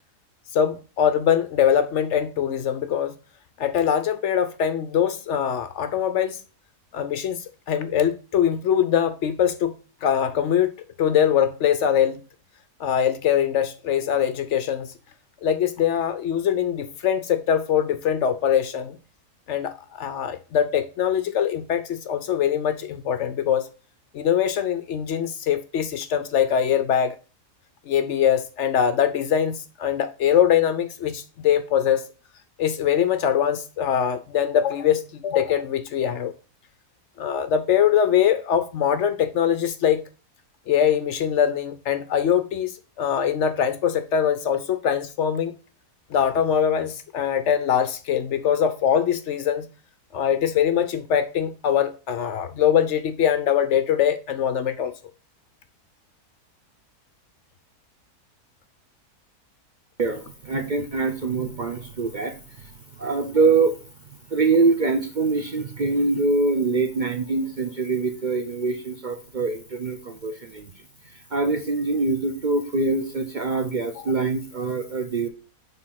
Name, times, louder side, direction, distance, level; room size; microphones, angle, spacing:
voice 1, 0.5-3.1 3.6-6.4 6.9-9.7 10.0-10.7 11.0-12.2 12.8-14.9 15.4-19.0 19.5-23.7 24.1-27.2 27.9-32.0 32.6-36.3 37.2-40.0 40.7-45.5 46.1-49.7 50.1-54.9 74.0-74.1, left 9 dB, 65° left, 0.7 m, -22 dB
voice 2, 60.0-62.3 63.0-63.7 64.3-70.7 71.3-75.3, right 3 dB, 60° right, 0.4 m, -24 dB
6.5 x 3.6 x 5.7 m
omnidirectional pair, 1.7 m